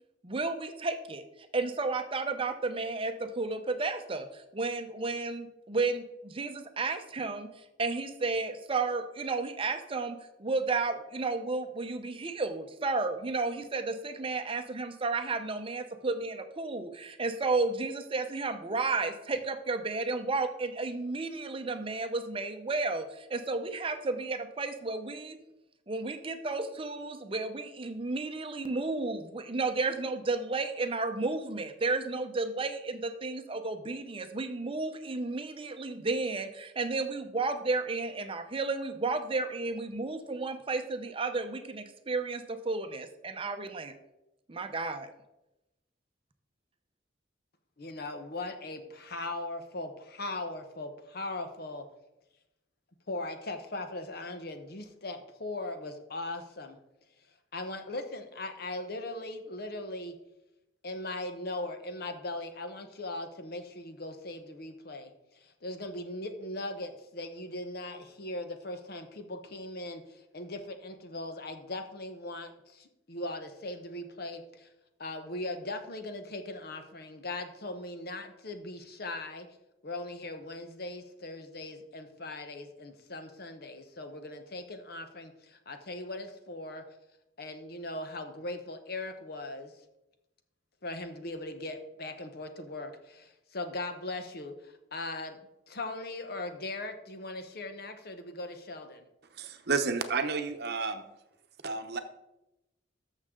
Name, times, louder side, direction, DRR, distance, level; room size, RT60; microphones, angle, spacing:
voice 1, 0.2-1.2 1.5-25.4 25.9-43.9 44.5-45.1, right 3 dB, 30° right, 8 dB, 0.7 m, -32 dB
voice 2, 47.8-51.9 53.1-56.8 57.5-60.2 60.8-74.7 75.0-79.5 79.8-86.8 87.4-89.7 90.8-95.4 95.7-99.0, left 2 dB, 55° left, 7 dB, 1.0 m, -39 dB
voice 3, 99.4-101.0 101.6-102.0, right 4 dB, 60° right, 8 dB, 0.8 m, -31 dB
13.0 x 6.4 x 3.7 m, 0.93 s
head